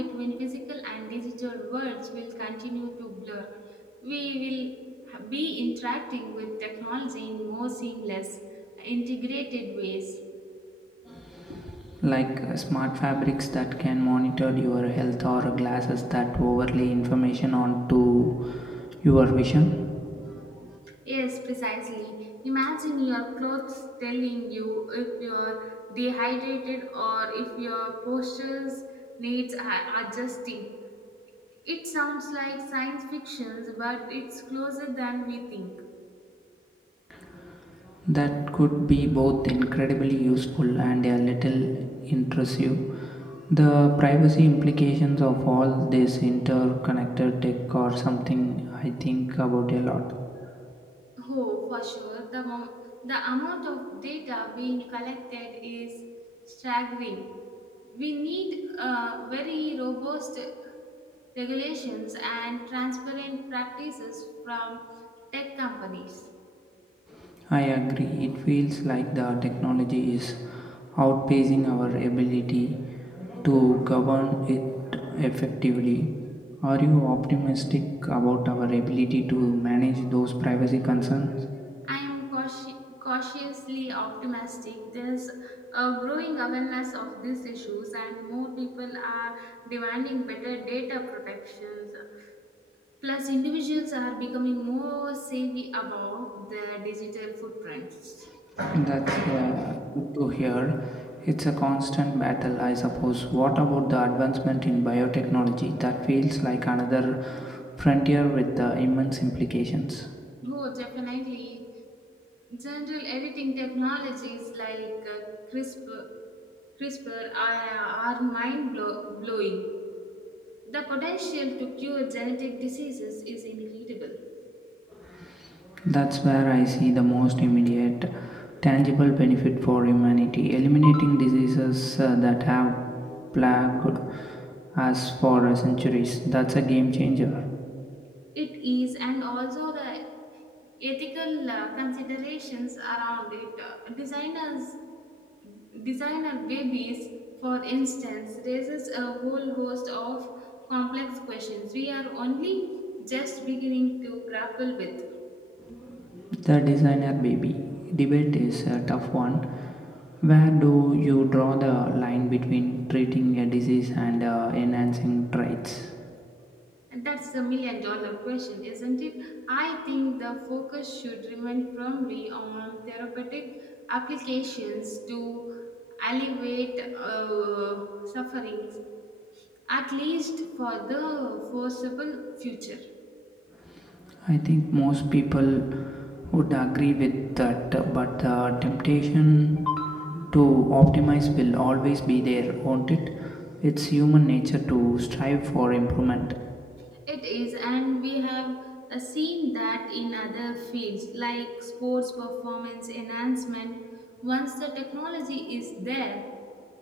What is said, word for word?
when physical and digital worlds will continue to blur. We will be interacting with technology in more seamless, integrated ways. Like uh, smart fabrics that can monitor your health or glasses that overlay information onto your vision. Yes, precisely. Imagine your clothes telling you if you're dehydrated or if your postures needs a- adjusting. It sounds like science fiction, but it's closer than we think. That could be both incredibly useful and a little intrusive. The privacy implications of all this interconnected tech are something I think about a lot. Oh, for sure. The, mom- the amount of data being collected is staggering. We need uh, very robust regulations and transparent practices from tech companies. I agree. It feels like the technology is outpacing our ability to govern it effectively. Are you optimistic about our ability to manage those privacy concerns? I am cautio- cautiously optimistic. There's a growing awareness of these issues, and more people are demanding better data protections. Plus, individuals are becoming more savvy about their digital footprints. That's uh, good to hear. It's a constant battle, I suppose. What about the advancement in biotechnology? That feels like another frontier with uh, immense implications. Oh, definitely. General editing technologies like uh, CRISPR, CRISPR are, are mind blowing. The potential to cure genetic diseases is incredible. That's where I see the most immediate, tangible benefit for humanity, eliminating diseases uh, that have plagued us for centuries. That's a game changer. It is, and also the ethical uh, considerations around it. Uh, designers designer babies, for instance, raises a whole host of complex questions we are only just beginning to grapple with. The designer baby debate is a tough one. Where do you draw the line between treating a disease and uh, enhancing traits? And that's the million dollar question, isn't it? I think the focus should remain firmly on therapeutic applications to alleviate uh, sufferings, at least for the foreseeable future. I think most people would agree with that, but the temptation to optimize will always be there, won't it? It's human nature to strive for improvement. It is, and we have uh, seen that in other fields like sports performance enhancement. Once the technology is there,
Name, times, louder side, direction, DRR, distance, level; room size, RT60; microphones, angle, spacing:
voice 1, 0.0-3.5 4.0-4.7 5.1-8.3 8.8-10.0 11.5-11.7 21.0-28.8 29.2-30.6 31.6-35.7 51.2-52.7 53.0-55.9 56.5-57.2 57.9-60.7 61.4-64.8 65.3-66.2 81.9-82.7 83.0-92.3 93.0-98.3 98.5-99.6 110.4-111.6 112.5-116.1 116.8-119.6 120.6-124.2 138.3-140.0 140.8-144.7 145.4-147.0 147.4-150.3 150.7-152.6 153.0-154.9 166.9-173.5 173.9-175.6 176.0-177.9 178.1-178.7 179.7-182.9 197.1-198.6 198.9-203.8 204.2-206.2, equal, 60° right, 2 dB, 1.1 m, -31 dB
voice 2, 11.1-11.5 12.0-20.7 37.1-37.6 37.8-50.1 67.1-76.2 76.6-81.7 98.7-99.7 99.9-110.1 124.9-137.5 155.7-166.0 183.6-196.3, right 1 dB, ahead, 1 dB, 0.5 m, -23 dB
17.5 x 9.4 x 2.2 m, 2.9 s
head